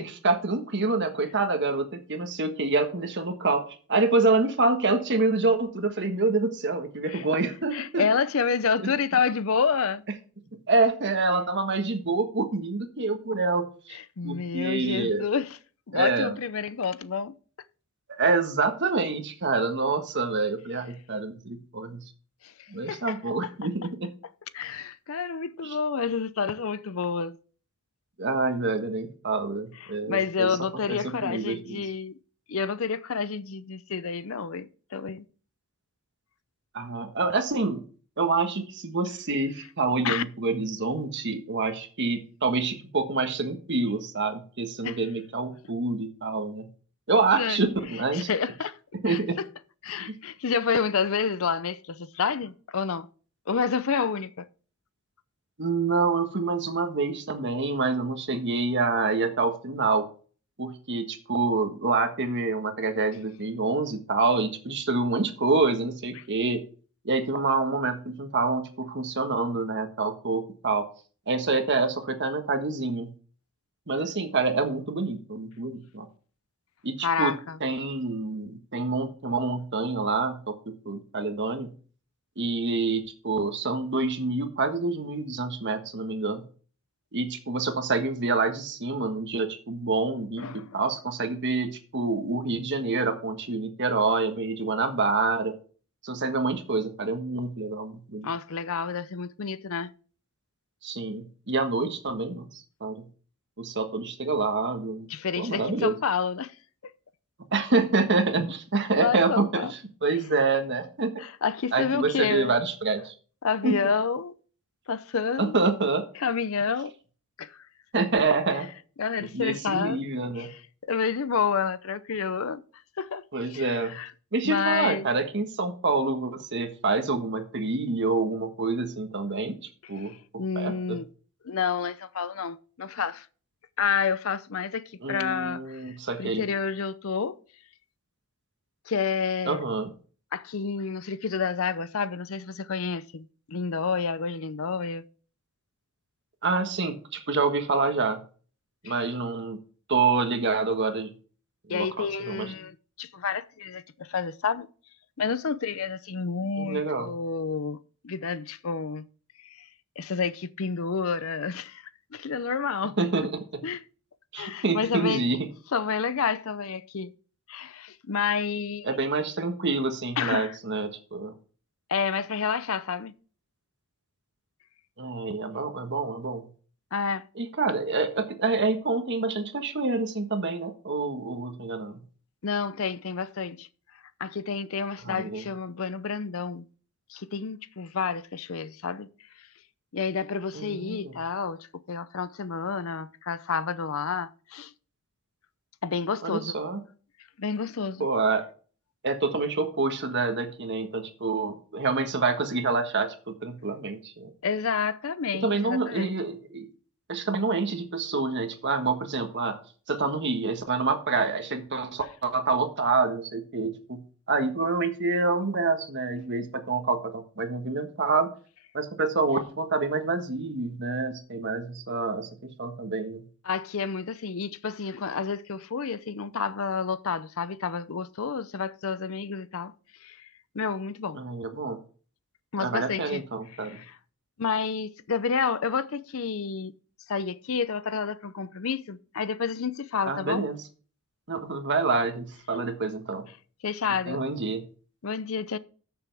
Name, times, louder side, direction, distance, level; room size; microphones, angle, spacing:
voice 1, 0.0-8.0 10.7-14.0 14.2-15.3 15.9-16.4 18.1-22.0 22.7-24.1 25.6-25.7 28.2-30.5 30.9-31.8 36.7-37.8 38.2-46.6 47.1-48.3 49.0-49.4 50.1-50.2 55.6-60.1 60.6-66.6 67.0-70.9 71.3-73.1 73.9-76.1 76.8-81.7 82.4-86.4 87.1-95.5 96.0-98.3 100.8-103.0 103.6-105.1 105.4-105.9 107.5-109.7 110.0-111.1 111.7-113.1 113.6-113.7 115.4-116.0 117.9-118.7 119.3-120.5 123.3-123.9 124.3-129.6 129.9-131.0 135.0-136.4 139.4-139.9 146.4-148.2 148.8-149.6 149.9-151.1 151.7-152.5 156.6-157.1 163.0-163.6 164.3-165.5 168.8-171.3 175.0-176.4 177.4-182.0 185.0-185.4 190.5-191.1 196.2-196.8 198.0-198.4 199.0-203.1 203.4-204.3 205.4-206.7 207.1-209.6 209.9-214.0 214.3-218.3 218.7-222.3 222.6-223.2 231.1-231.8 232.6-233.8 240.1-240.6 241.3-243.3 244.1-244.6, right 3 dB, 55° right, 1.5 m, -27 dB
voice 2, 7.7-10.0 13.9-15.6 15.9-17.3 22.4-23.2 23.6-23.7 24.5-27.4 29.8-32.2 32.5-35.2 40.0-40.2 44.8-45.0 47.4-47.6 48.1-48.8 49.1-49.4 49.8-53.1 53.5-54.5 66.2-66.3 77.0-77.6 90.4-90.8 98.2-99.9 101.8-101.9 105.1-106.5 109.0-109.7 111.2-112.5 113.4-114.3 114.9-115.6 116.2-116.9 117.4-117.6 119.0-120.0 120.4-122.6 123.0-124.1 124.4-125.1 130.0-130.1 130.4-131.1 131.4-133.3 133.8-137.3 138.9-139.6 140.3-145.0 148.8-149.0 151.7-154.7 155.2-157.8 158.0-159.1 159.4-159.7 160.0-161.8 162.1-163.0 163.6-163.8 164.4-165.2 165.7-167.1 167.5-168.9 170.2-170.6 171.9-173.1 176.9-177.2 182.4-183.7 184.2-186.7 187.1-189.1 189.9-194.7 195.8-196.5 197.4-198.1 204.4-206.1 223.4-229.7 230.0-230.3 230.5-231.2 232.5-233.2 233.5-234.0 234.4-236.7 237.1-240.5 243.6-244.2 245.0-245.6, left 6 dB, 70° left, 0.6 m, -29 dB
13.5 x 6.9 x 3.5 m
head